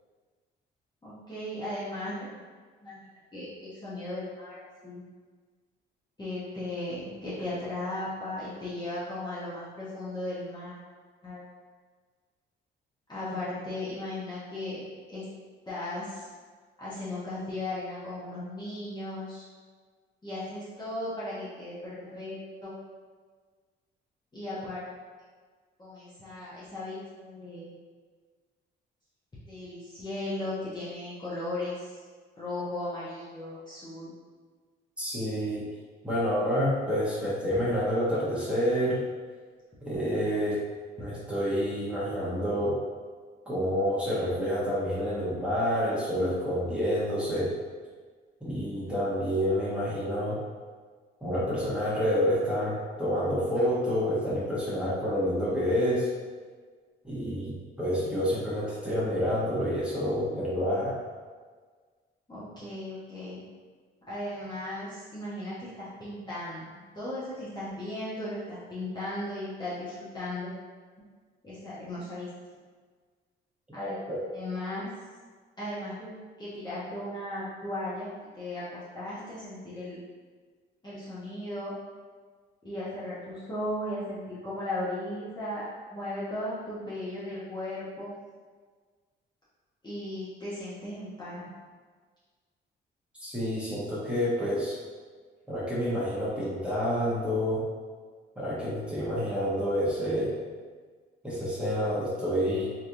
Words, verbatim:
Ok, además, imagino que el sonido del mar así, que te, que te atrapa y te lleva como a lo más profundo del mar. Aparte, imagina que estás haciendo un castillo de arena con unos niños y haces todo para que quede perfecto. Y aparte, con esa, esa vista de, del cielo que tiene colores rojo, amarillo, azul. Sí, bueno, ahora pues me estoy imaginando el atardecer, eh, me estoy imaginando cómo se refleja también en el mar, el sol escondiéndose, y también me imagino cómo las personas alrededor están tomando fotos, están impresionadas con lo lindo que es, y pues yo simplemente estoy admirándolo y eso me relaja. Ok, ok. Además, imagina que estás pintando. Todo eso que estás viendo lo estás pintando y estás disfrutando esa hermosa vista. Además, además de que tiraste una toalla y te acostaste a sentir el, el sonido y a cerrar tus ojos y a sentir cómo la brisa mueve todos tus vellos del cuerpo y te sientes en paz. Sí, siento que pues ahora que me imagino pintando, ahora que me estoy imaginando ese, esa escena donde estoy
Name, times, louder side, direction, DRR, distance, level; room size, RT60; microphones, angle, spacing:
voice 1, 1.0-2.2 2.8-3.0 3.3-5.1 6.2-10.7 11.2-11.4 13.1-15.2 15.7-16.3 16.8-19.4 20.2-22.4 22.6-22.7 24.3-24.8 25.8-27.7 29.5-31.9 32.4-34.1 62.3-63.4 64.1-66.7 66.9-70.5 71.4-72.3 73.7-74.0 74.3-74.9 75.6-76.1 76.4-80.0 80.8-81.7 82.6-85.6 85.9-88.1 89.8-91.5, left 1 dB, 20° left, -11 dB, 1.1 m, -36 dB
voice 2, 35.0-35.6 36.0-39.0 39.8-40.6 41.0-42.8 43.5-47.5 48.4-50.4 51.2-56.1 57.0-57.5 57.8-60.9 73.8-74.2 93.2-94.8 95.5-97.6 98.3-100.3 101.2-102.7, equal, 5° right, -10 dB, 1.4 m, -28 dB
3.2 x 2.9 x 2.6 m, 1.5 s
cardioid pair, 90°, 20 cm